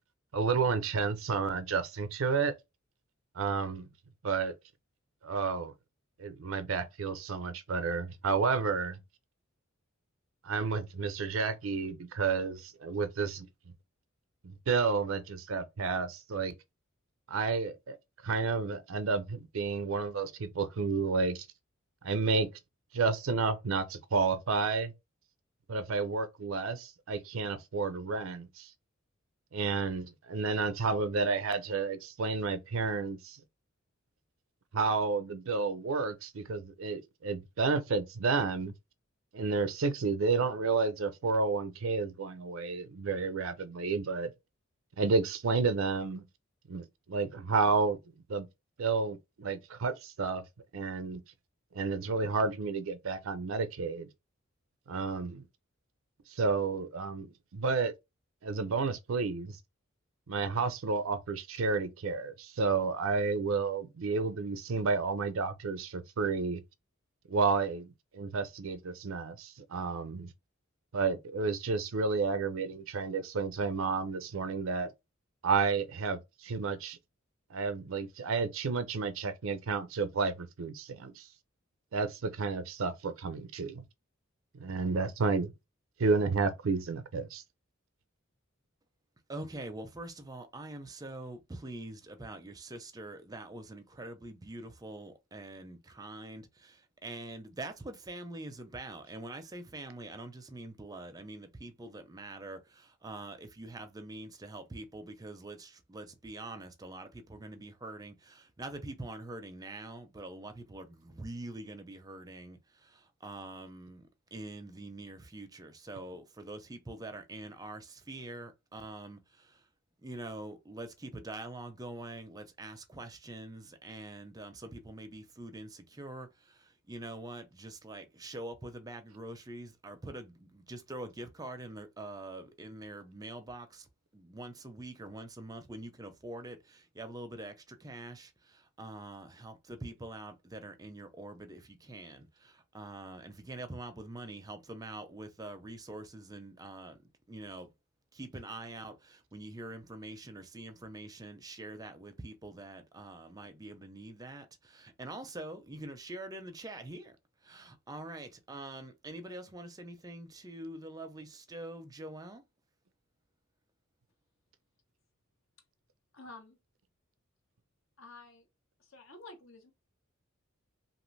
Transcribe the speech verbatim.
a little intense, so I'm adjusting to it. Um, but oh, it, my back feels so much better. However, I'm with Mister Jackie because with this bill that just got passed, like I kind of end up being one of those people who like I make just enough not to qualify, but if I work less, I can't afford rent. And and then on top of that, I had to explain to my parents how the bill works because it, it benefits them in their sixties. They don't realize their four oh one k is going away very rapidly, but I had to explain to them like how the bill like cuts stuff and and it's really hard for me to get back on Medicaid. Um, so, um, but as a bonus, please, my hospital offers charity care, so I will be able to be seen by all my doctors for free while I investigate this mess. Um, but it was just really aggravating trying to explain to my mom this morning that I have too much, I have like, I had too much in my checking account to apply for food stamps. That's the kind of stuff we're coming to. And that's my two and a half pleased and a pissed. Okay, well, first of all, I am so pleased about your sister. That was incredibly beautiful and kind, and that's what family is about. And when I say family, I don't just mean blood. I mean the people that matter. Uh, if you have the means to help people, because let's let's be honest, a lot of people are going to be hurting. Not that people aren't hurting now, but a lot of people are really going to be hurting um, in the near future. So for those people that are in our sphere, um, you know, let's keep a dialogue going. Let's ask questions. And um, some people may be food insecure. You know what? Just like show up with a bag of groceries, or put a just throw a gift card in their uh, in their mailbox once a week or once a month when you can afford it. You have a little bit of extra cash. Uh, help the people out that are in your orbit if you can. Uh, and if you can't help them out with money, help them out with uh, resources and, uh, you know, keep an eye out when you hear information or see information. Share that with people that uh, might be able to need that. And also, you can share it in the chat here. All right. Um, anybody else want to say anything to the lovely Stove Joelle? Um, I, so I'm like losing,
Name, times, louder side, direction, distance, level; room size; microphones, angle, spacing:
voice 1, 0.3-2.5 3.4-3.9 4.2-4.5 5.2-5.7 6.2-9.0 10.4-13.5 14.4-16.5 17.3-18.0 18.2-21.5 22.0-22.5 22.9-24.9 25.7-28.7 29.5-33.4 34.7-38.7 39.3-44.3 45.0-46.2 46.7-48.0 48.3-48.5 48.8-50.4 50.7-51.2 51.7-54.1 54.9-55.4 56.3-57.9 58.4-59.6 60.3-66.6 67.3-70.3 70.9-74.9 75.4-77.0 77.5-81.2 81.9-83.8 84.5-85.5 86.0-87.4, right 4 dB, 75° right, 0.5 m, -31 dB
voice 2, 89.3-119.6 120.0-133.9 134.1-147.0 147.3-147.7 148.1-157.1 157.4-162.4, right 2 dB, 20° right, 0.5 m, -45 dB
voice 3, 166.1-166.6 168.0-168.5 168.9-169.7, left 2 dB, 65° left, 1.0 m, -50 dB
2.9 x 2.5 x 3.1 m
head